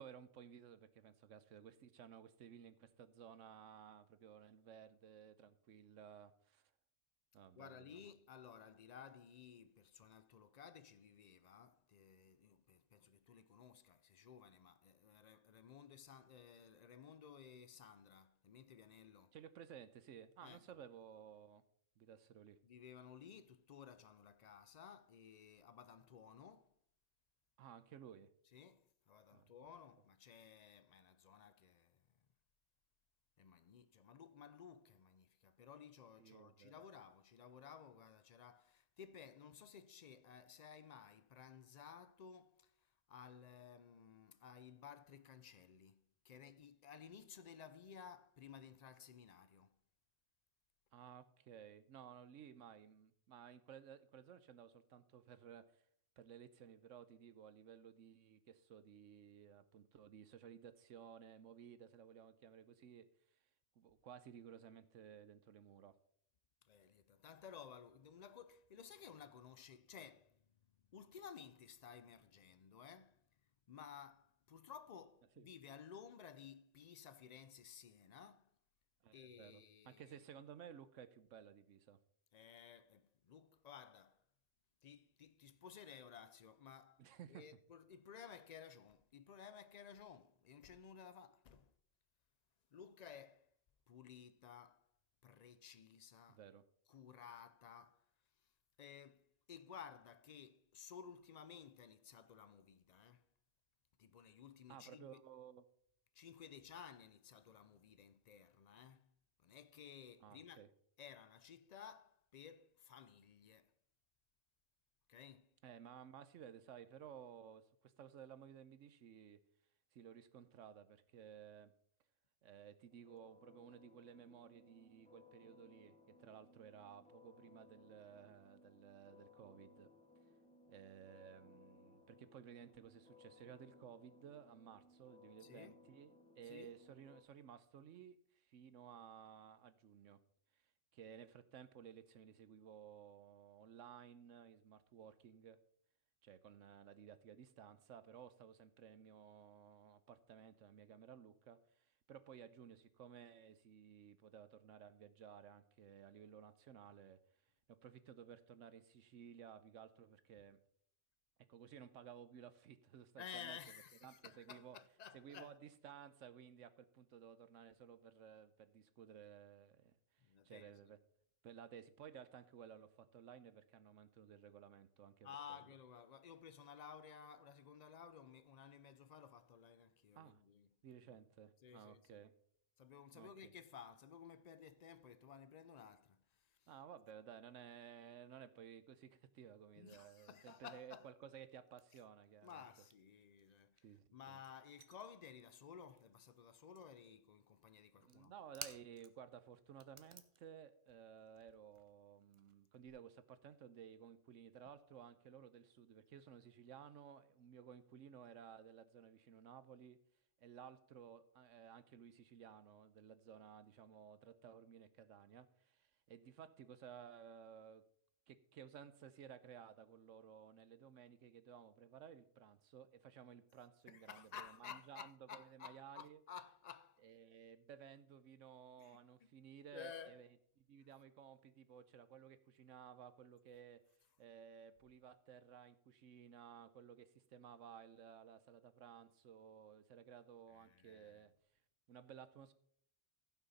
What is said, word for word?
ero un po' invidioso perché penso, caspita, questi hanno queste ville in questa zona proprio nel verde, tranquilla. No, Guarda bello, lì, bello. allora, al di là di persone altolocate ci viveva, te- io pe- penso che tu le conosca, sei giovane, ma eh, Re- Raimondo, e San- eh, Raimondo e Sandra, in mente Vianello, Ce li ho presenti, sì. Ah, non ecco, sapevo abitassero lì. vivevano lì, tuttora hanno la casa e a Batantuono, Ah, anche lui. sì, a Ah, Batantuono, ma c'è, ma è una zona che è magnifica, ma, Lu- ma Lucca è magnifica, però lì c'ho- sì, c'ho- ci beh. lavoravo, ci lavoravo, guarda, c'era, te pe- non so se c'è, eh, se hai mai pranzato al, ehm, ai bar Tre Cancelli, che era i- all'inizio della via prima di entrare al seminario. Ah, ok. No, no, lì mai. Ma in quelle, in quelle zone ci andavo soltanto per, per le lezioni, però ti dico a livello di, che so, di appunto di socializzazione, movida, se la vogliamo chiamare così, quasi rigorosamente dentro le mura. Eh, lì è t- tanta roba, Lu- una co- e lo sai che non la conosce, cioè, ultimamente sta emergendo, eh, ma Ah, purtroppo sì. vive all'ombra di Pisa, Firenze e Siena, Eh, È vero. Anche se e secondo me Lucca è più bella di Pisa. Eh, eh, Luca, guarda, ti, ti- ti sposerei Orazio, ma eh, il problema è che hai ragione, il problema è che hai ragione e non c'è nulla da fare. Lucca è pulita, precisa, Vero. curata eh, e guarda che solo ultimamente ha iniziato la movida, eh. Tipo negli ultimi Ah, proprio. cinque dieci anni ha iniziato la movida interna, eh. Non è che Ah, ok. prima era una città per famiglie, ok? Eh, ma, ma si vede, sai, però su questa cosa della movida M D C sì, l'ho riscontrata perché eh, ti dico proprio una di quelle memorie di quel periodo lì, che tra l'altro era poco prima del, del- del Covid. Ehm, perché poi praticamente cosa è successo? È arrivato il Covid a marzo del Sì? duemilaventi e Sì? sono ri- sono rimasto lì fino a a giugno che nel frattempo le lezioni le seguivo online, in smart working, cioè con la didattica a distanza, però stavo sempre nel mio appartamento, nella mia camera a Lucca, però poi a giugno, siccome si poteva tornare a viaggiare anche a livello nazionale, ne ho approfittato per tornare in Sicilia, più che altro perché... Ecco, così non pagavo più l'affitto Eh. sostanzialmente perché tanto seguivo, seguivo a distanza, quindi a quel punto dovevo tornare solo per, per discutere La cioè, le- tesi. per, per la tesi. Poi in realtà anche quella l'ho fatta online perché hanno mantenuto il regolamento anche per Ah, quello. quello qua. Guarda, io ho preso una laurea, una seconda laurea un, me- un anno e mezzo fa, l'ho fatta online anch'io, Ah, quindi... di recente? Sì, Ah, sì, sì. ok. Sapevo, non sapevo che, che Ok. fa, non sapevo come perdere tempo, ho detto, va, ne prendo un'altra. Ah, vabbè, dai, non è, non è poi così cattiva come idea, è sempre se è qualcosa che ti appassiona, Ma chiaramente. sì, cioè. Sì, sì. Ma il Covid eri da solo? È passato da solo o eri co- in compagnia di qualcuno? No, dai, guarda, fortunatamente eh, ero mh, condivido questo appartamento con dei coinquilini, tra l'altro anche loro del sud, perché io sono siciliano, un mio coinquilino era della zona vicino Napoli e l'altro, eh, anche lui siciliano, della zona, diciamo, tra Taormina e Catania. E difatti cosa, che, che usanza si era creata con loro nelle domeniche che dovevamo preparare il pranzo e facciamo il pranzo in grande, proprio mangiando come dei maiali e bevendo vino a non finire Eh, e ci dividiamo i compiti, tipo c'era quello che cucinava, quello che eh, puliva a terra in cucina, quello che sistemava il- la salata pranzo, si era creato eh, anche una bella atmosfera.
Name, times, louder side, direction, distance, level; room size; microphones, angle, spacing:
voice 1, 0.0-6.7 7.3-8.0 19.3-21.6 22.0-22.6 27.6-28.3 29.3-29.5 36.2-36.7 50.9-55.8 56.2-63.1 63.8-66.0 75.4-75.5 79.0-82.0 87.0-87.5 96.3-96.6 104.7-105.6 110.2-110.7 115.6-119.4 119.9-121.7 122.4-129.9 130.7-140.2 140.9-145.6 146.2-157.2 157.7-160.6 161.5-163.6 164.0-164.8 165.1-171.0 171.4-175.6 180.1-180.4 180.8-182.3 183.1-183.3 186.7-192.7 193.8-194.4 198.0-210.0 210.4-217.8 218.3-226.2 227.0-230.3 230.6-233.8 234.2-241.3 241.9-242.5, right 9 dB, 90° right, 1.1 m, -57 dB
voice 2, 7.6-19.4 20.4-20.6 22.6-26.8 28.5-32.1 33.4-49.8 66.6-73.2 73.7-78.5 79.1-80.2 82.3-84.2 84.8-91.7 92.7-93.5 93.9-94.9 95.2-96.4 96.9-98.1 98.8-103.2 104.0-105.2 106.1-109.1 109.4-110.7 111.0-113.7 115.1-115.5 135.4-135.8 136.4-136.7 163.2-165.5 170.2-170.7 175.2-180.7 181.0-181.2 181.6-182.2 182.8-186.7 189.8-191.1 192.4-193.8 194.1-198.3 223.9-227.1 228.8-229.3 229.7-230.2 240.5-241.3, left 7 dB, 55° left, 0.5 m, -56 dB
sound 1, 122.9-137.2, left 3 dB, 5° left, 0.7 m, -65 dB
sound 2, 191.5-192.6 192.8-196.3 196.6-197.1 198.0-199.3 199.6-202.9, right 4 dB, 30° right, 0.7 m, -57 dB
15.0 x 6.1 x 4.1 m
omnidirectional pair, 1.2 m